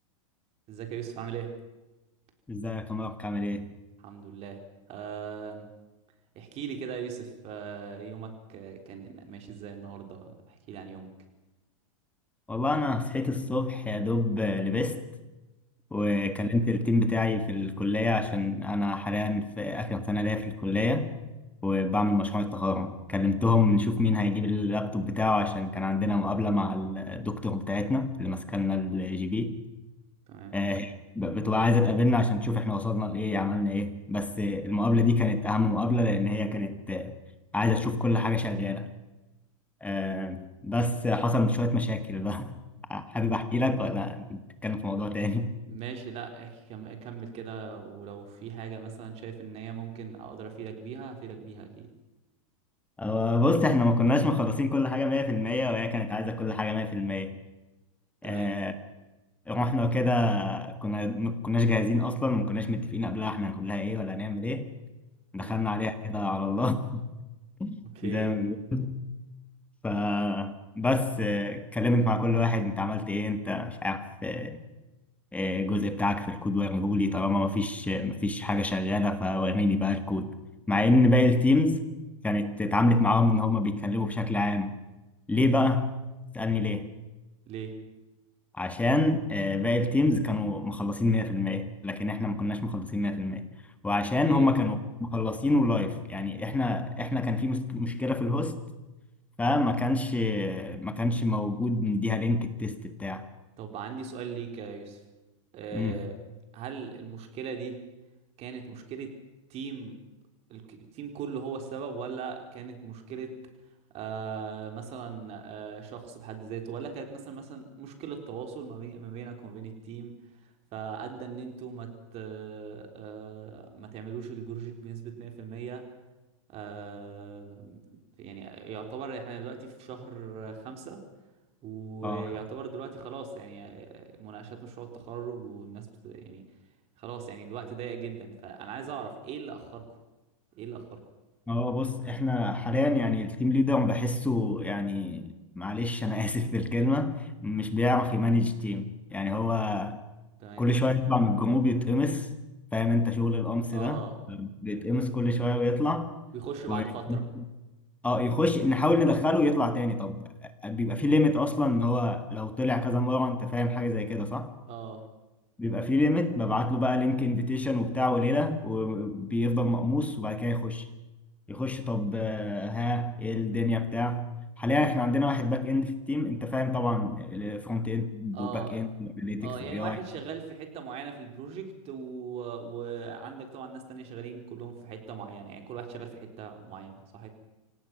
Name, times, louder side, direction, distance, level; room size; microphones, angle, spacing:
voice 1, 0.7-1.5 4.0-4.6 4.9-5.7 6.3-11.1 15.9-16.1 30.3-30.6 45.7-51.9 58.2-58.6 65.4-65.6 67.9-68.3 87.5-87.8 94.2-94.5 103.6-105.0 105.5-106.1 106.5-107.8 108.4-109.1 109.5-110.0 110.5-113.4 113.9-120.2 120.7-125.8 126.5-127.8 128.2-131.0 131.6-136.4 137.0-140.0 140.5-141.0 150.4-150.7 153.7-154.2 156.3-157.3 164.7-165.0 178.3-178.8 179.4-187.3, right 6 dB, 35° right, 3.8 m, -39 dB
voice 2, 2.5-3.8 12.5-15.0 15.9-21.1 21.6-29.6 30.5-37.1 37.5-38.9 39.8-42.5 42.9-45.6 53.0-57.4 58.2-58.7 59.5-64.7 65.3-67.0 67.6-69.0 69.8-74.6 75.3-80.3 80.7-81.9 82.2-84.8 85.3-85.9 86.3-86.9 88.6-93.5 93.8-98.6 99.4-103.3 105.7-105.9 132.0-132.3 141.5-150.0 150.6-152.3 152.7-156.1 156.7-157.4 158.0-164.5 165.6-170.8 171.5-174.3 174.6-180.0, left 2 dB, 10° left, 1.6 m, -27 dB
25.5 x 18.0 x 6.1 m
hypercardioid pair, 130°, 17 cm